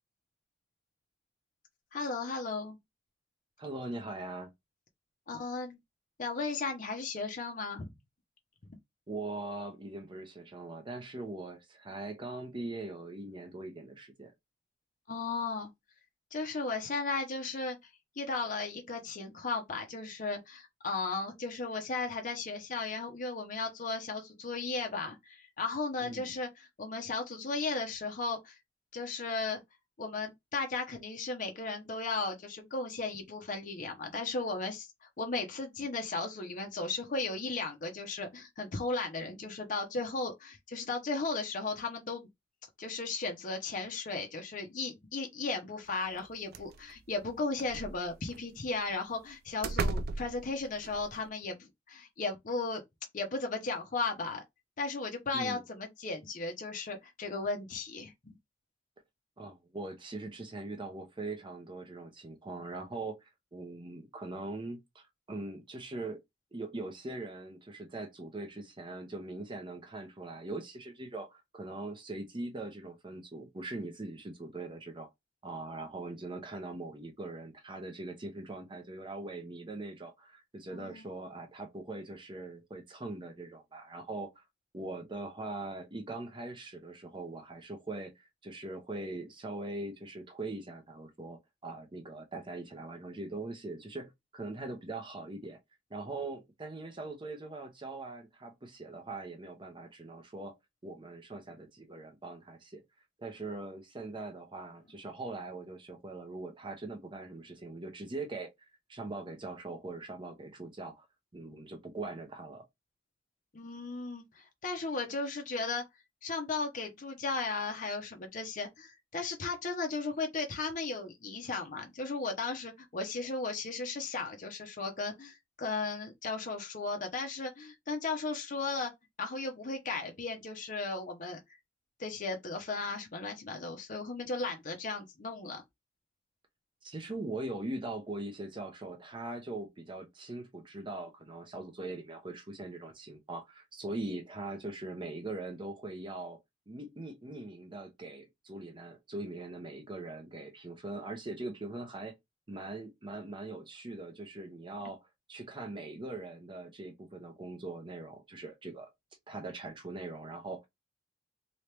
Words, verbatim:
h e l l o h e l l o Hello，你好呀。呃，想问一下，你还是学生吗？我已经不是学生了，但是我才刚毕业有一年多一点的时间。哦，就是我现在就是遇到了一个情况吧，就是，嗯、就是我现在还在学校，然后因为我们要做小组作业吧，然后呢，就嗯是我们小组作业的时候，就是我们大家肯定是每个人都要就是贡献一部分力量嘛，但是我们我每次进的小组里面总是会有一两个就是很偷懒的人，就是到最后就是到最后的时候，他们都就是选择潜水，就是一一一言不发，然后也不也不贡献什么 P P T 啊，然后小组 presentation 的时候，他们也不也不也不怎么讲话吧。但是我就不知道要嗯，怎么解决，就是这个问题。啊，我其实之前遇到过非常多这种情况，然后嗯，可能嗯，就是有有些人就是在组队之前就明显能看出来，尤其是这种可能随机的这种分组，不是你自己去组队的这种啊，然后你就能看到某一个人他的这个精神状态就有点儿萎靡的那种，就觉得哦，说啊，他不会就是会蹭的这种吧。然后我的话，一刚开始的时候，我还是会就是会稍微就是推一下他，我说啊，那个大家一起来完成这些东西，就是可能态度比较好一点。然后，但是因为小组作业最后要交啊，他不写的话也没有办法，只能说我们剩下的几个人帮他写。但是现在的话，就是后来我就学会了，如果他真的不干什么事情，我们就直接给上报给教授或者上报给助教，嗯，我们就不惯着他了。嗯，但是我就是觉得上报给助教呀，还有什么这些，但是他真的就是会对他们有影响吗？就是我当时，我其实我其实是想，就是说跟跟教授说的，但是跟教授说了，然后又不会改变，就是我们这些得分啊什么乱七八糟，所以我后面就懒得这样子弄了。其实我有遇到过一些教授，他就比较清楚知道可能小组作业里面会出现这种情况，所以他就是每一个人都会要匿匿匿名的给组里面组里面的每一个人给评分，而且这个评分还蛮蛮蛮有趣的，就是你要去看每一个人的这一部分的工作内容，就是这个他的产出内容，然后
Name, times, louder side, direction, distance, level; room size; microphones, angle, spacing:
voice 1, 1.9-2.8 5.3-5.8 6.2-7.9 8.7-8.8 15.1-15.7 16.3-28.6 28.9-29.6 30.0-42.3 42.8-52.8 53.1-54.4 54.8-58.4 80.7-81.0 113.5-115.8 116.2-128.9 129.2-131.6 132.0-135.6, left 3 dB, 45° left, 0.7 m, -36 dB
voice 2, 3.6-4.5 9.1-14.3 26.0-26.3 55.3-55.6 59.4-63.2 63.5-65.0 65.3-66.2 66.5-75.1 75.4-84.4 84.7-95.6 95.9-100.5 100.8-102.8 103.2-108.5 108.9-111.1 111.3-112.6 136.8-146.4 146.7-152.1 152.5-155.0 155.3-158.9 159.3-160.7, right 2 dB, 25° right, 0.7 m, -41 dB
sound 1, 46.2-46.3 46.5-47.0 47.5-48.4 49.1-49.2 49.6-51.2, right 3 dB, 55° right, 0.3 m, -35 dB
3.0 x 2.8 x 3.3 m
head